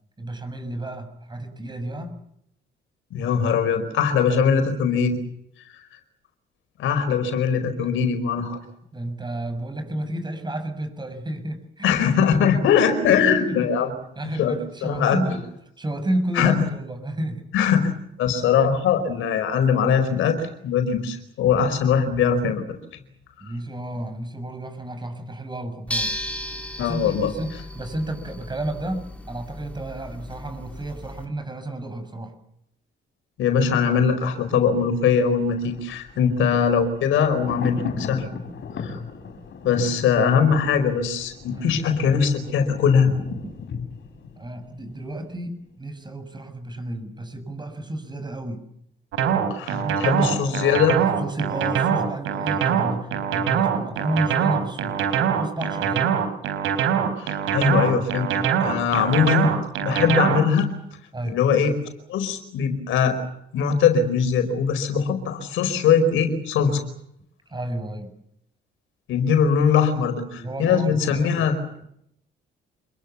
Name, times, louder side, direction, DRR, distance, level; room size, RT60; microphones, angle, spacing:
voice 1, 0.2-2.2 7.8-8.0 8.9-12.3 13.5-13.7 14.2-15.4 15.8-17.5 23.4-26.2 26.8-32.3 36.1-36.3 41.5-41.8 44.4-48.7 49.7-50.7 51.0-56.1 59.8-60.2 61.1-61.4 67.5-68.1 70.3-71.5, right 1 dB, 20° right, 9 dB, 7.1 m, -32 dB
voice 2, 3.1-5.2 6.8-8.6 11.8-13.9 14.2-15.2 16.3-16.6 17.5-17.9 18.2-22.7 23.4-23.5 26.8-27.3 33.4-38.2 38.8-39.0 39.6-43.1 49.5-51.0 57.2-58.3 58.6-59.5 59.8-60.7 61.2-61.7 62.1-63.2 63.5-66.8 69.1-71.6, left 6 dB, 85° left, 9 dB, 4.9 m, -21 dB
sound 1, 25.9-31.3, left 1 dB, 5° left, 4.4 m, -35 dB
Thunder, 34.5-45.4 45.7-45.8, left 5 dB, 65° left, 6.4 m, -37 dB
sound 2, 49.1-60.6, right 8 dB, 85° right, 4.5 m, -23 dB
27.5 x 22.0 x 7.2 m, 0.74 s
cardioid pair, 90°, 20 cm